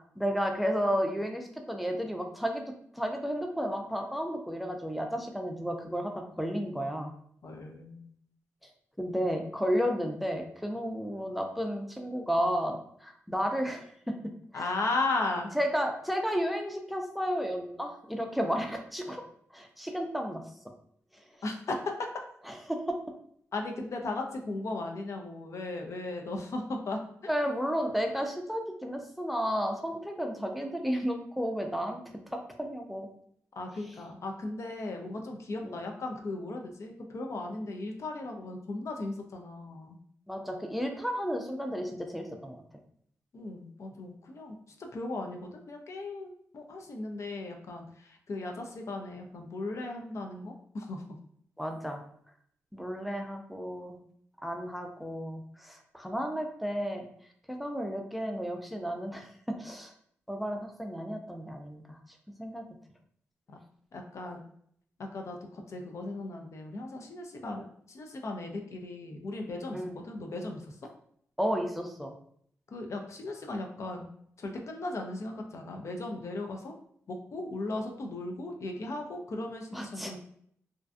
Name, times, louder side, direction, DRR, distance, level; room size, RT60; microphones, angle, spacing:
voice 1, 0.2-2.6 2.9-7.1 9.0-14.1 14.5-14.7 15.5-19.2 19.5-20.4 22.5-23.0 27.3-32.0 32.3-33.1 35.6-35.8 40.3-42.6 51.6-52.0 52.7-54.0 54.4-57.0 57.5-59.9 60.3-62.0 62.4-62.6 69.7-70.0 71.4-72.1 79.7-80.1, equal, ahead, 3 dB, 0.4 m, -32 dB
voice 2, 7.4-8.1 14.5-15.5 21.4-21.9 23.5-27.0 27.4-27.5 33.6-40.0 43.3-51.2 63.5-63.6 63.9-64.4 65.0-70.8 72.7-74.1 74.4-76.7 77.1-80.2, left 2 dB, 60° left, 3 dB, 0.4 m, -37 dB
2.5 x 2.2 x 2.4 m, 0.66 s
cardioid pair, 50°, 6 cm